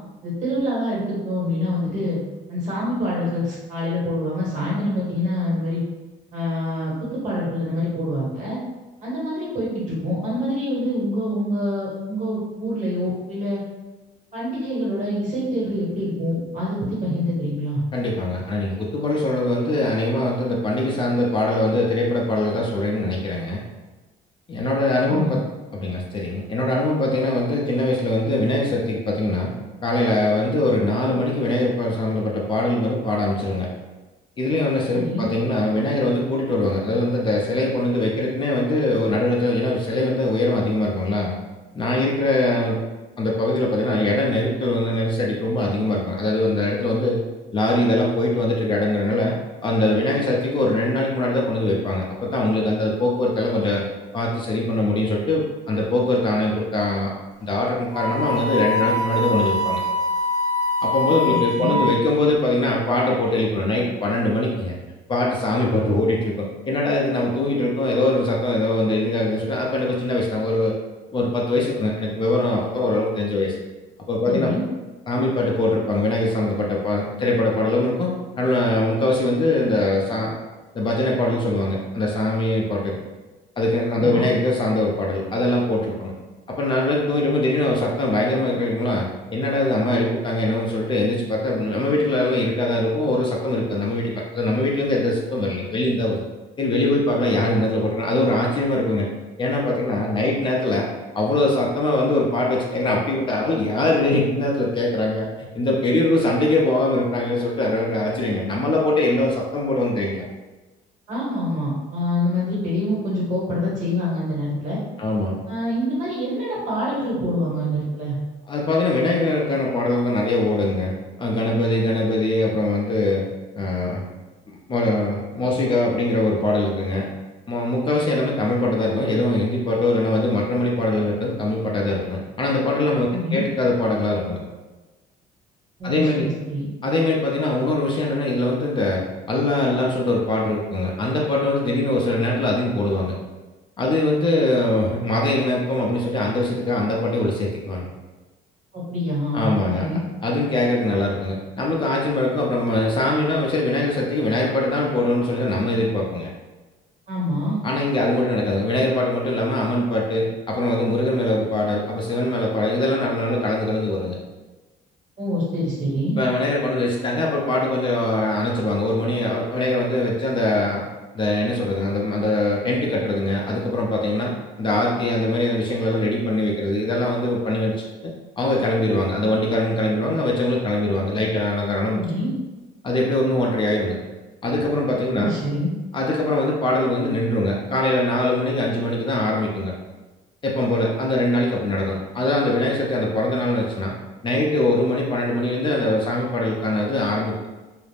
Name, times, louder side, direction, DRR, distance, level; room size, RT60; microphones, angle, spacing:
voice 1, 0.2-2.2 2.5-5.8 6.3-8.6 9.0-13.6 14.3-17.8 25.1-25.3 34.9-35.3 61.2-61.7 74.2-74.6 84.0-84.3 111.1-114.8 115.5-118.2 133.1-133.4 135.8-136.7 148.7-150.0 157.1-157.6 165.2-166.2 181.9-182.3 185.2-185.7, left 1 dB, 45° right, -6 dB, 1.3 m, -25 dB
voice 2, 17.9-23.6 24.5-25.4 25.7-29.5 29.8-33.7 34.4-41.3 41.7-42.8 43.2-47.2 47.5-49.3 49.6-53.8 54.1-57.1 57.4-59.8 60.8-64.7 65.1-70.7 71.1-73.5 74.1-74.5 75.1-80.4 80.7-83.0 83.6-86.1 86.5-89.1 89.3-96.2 96.6-99.1 99.4-100.9 101.1-110.3 115.0-115.4 118.5-123.3 123.6-124.0 124.5-127.1 127.5-134.4 135.8-136.3 136.8-143.2 143.8-147.9 149.3-149.9 150.2-156.3 157.6-164.2 166.2-170.9 171.1-174.3 174.6-177.7 178.0-182.0 182.8-184.0 184.4-185.3 185.9-189.7 190.4-193.9 194.2-197.5, left 2 dB, 30° left, -2 dB, 0.4 m, -22 dB
Wind instrument woodwind instrument, 57.9-62.1, left 2 dB, 25° right, 0.6 m, -23 dB
2.4 x 2.0 x 3.3 m, 1.2 s
cardioid pair, 110°, 17 cm